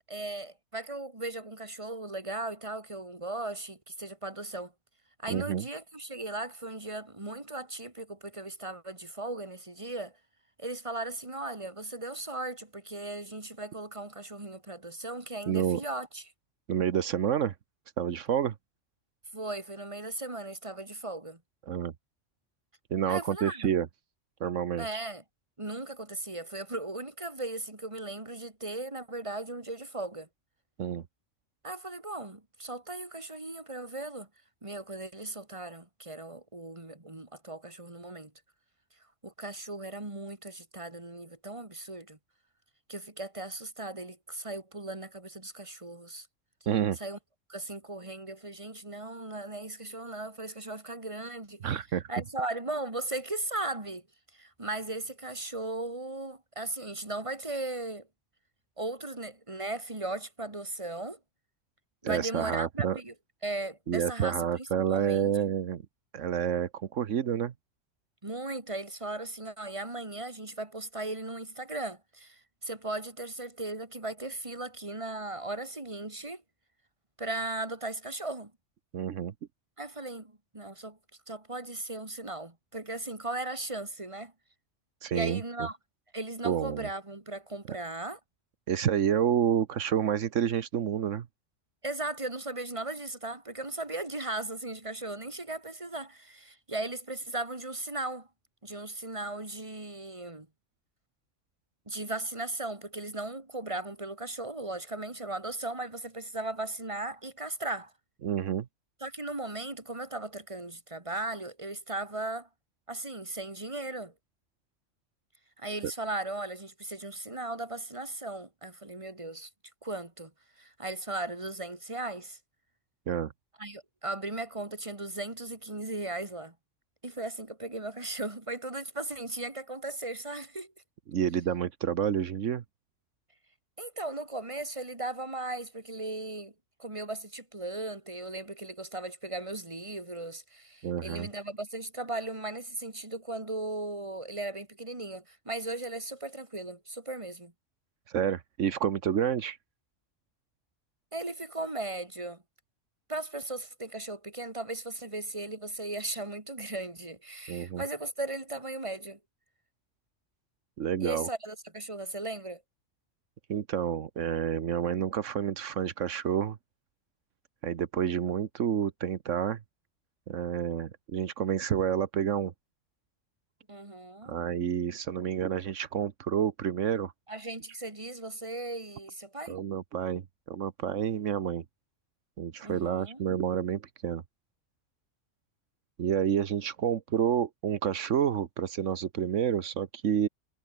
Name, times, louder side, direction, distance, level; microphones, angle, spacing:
voice 1, 0.1-4.7 5.2-10.1 10.6-16.3 19.3-21.4 23.1-23.7 24.8-25.2 25.6-30.3 31.6-34.3 34.6-38.3 39.2-42.2 42.9-46.3 46.9-47.2 47.5-51.7 52.1-54.0 54.3-58.1 58.8-61.2 62.0-63.1 63.4-65.4 68.2-76.4 77.2-78.5 79.8-81.0 81.3-84.3 85.1-85.8 86.1-88.2 91.8-98.3 98.6-100.5 101.9-107.9 109.0-112.5 112.9-114.1 115.6-119.5 119.8-120.3 120.6-122.4 123.6-126.5 127.0-130.7 133.8-136.5 136.8-147.5 151.1-152.4 153.1-159.2 161.0-162.6 173.7-174.3 177.3-179.6 182.6-183.2, right 2 dB, 25° right, 2.9 m, -37 dB
voice 2, 5.3-5.6 15.5-15.8 16.7-17.5 18.0-18.5 21.7-21.9 22.9-23.9 24.4-25.0 30.8-31.0 46.7-47.0 51.6-52.1 62.0-63.0 63.9-65.8 66.1-67.5 78.9-79.3 85.0-85.7 86.4-86.9 88.7-91.3 108.2-108.7 123.1-123.3 131.1-132.6 140.8-141.3 148.1-149.6 157.5-157.8 160.8-161.3 163.5-166.6 167.6-169.6 170.3-172.5 174.2-177.1 179.5-180.2 180.5-181.6 182.4-184.2 186.0-190.3, right 9 dB, 80° right, 1.3 m, -29 dB
omnidirectional pair, 1.2 m